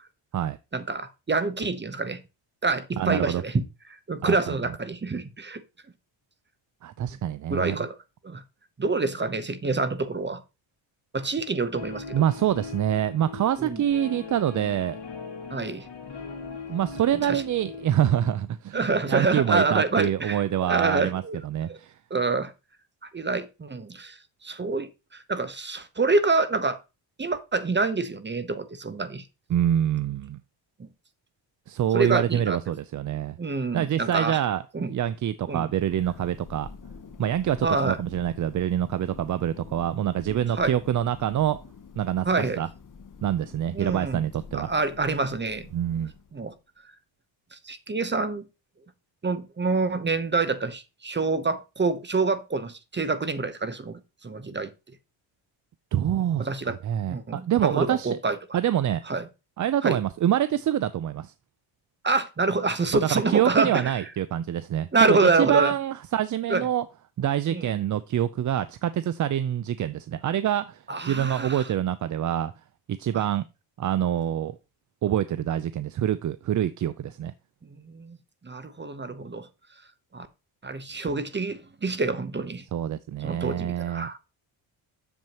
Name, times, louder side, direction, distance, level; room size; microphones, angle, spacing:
voice 1, 0.7-2.2 2.6-3.5 4.1-5.6 7.5-7.9 8.2-8.4 8.8-10.4 11.1-12.2 13.6-13.8 15.5-15.9 17.2-17.4 18.7-21.4 21.7-21.8 22.1-22.5 23.1-24.2 24.4-26.8 27.2-29.2 30.8-30.9 31.9-32.6 33.4-34.4 34.7-35.0 35.5-35.7 37.6-38.0 40.6-40.7 42.2-42.6 43.7-44.2 44.5-45.7 46.3-46.5 47.5-48.4 49.2-54.7 56.4-56.7 57.1-58.4 59.1-59.2 59.8-60.0 62.0-63.9 64.9-65.7 66.5-66.7 67.5-67.7 70.9-71.7 73.1-73.2 77.8-78.2 78.4-79.5 80.1-80.3 80.6-82.6 83.2-84.2, right 3 dB, 20° right, 0.8 m, -26 dB
voice 2, 3.0-3.4 4.2-4.6 6.8-7.8 12.1-15.0 16.7-21.9 29.5-30.4 31.7-33.4 33.7-36.7 37.2-41.6 42.0-42.7 43.2-44.7 45.7-46.1 55.9-58.2 58.5-59.0 59.6-61.3 63.0-66.9 67.2-70.8 71.0-72.5 72.9-73.4 73.8-74.6 75.0-77.3 82.7-84.2, right 11 dB, 40° right, 0.4 m, -26 dB
Guitar, 11.7-18.3, left 5 dB, 60° left, 2.4 m, -39 dB
Thunder, 35.5-46.5, left 5 dB, 40° left, 1.2 m, -47 dB
7.7 x 7.2 x 2.9 m
cardioid pair, 85°, 49 cm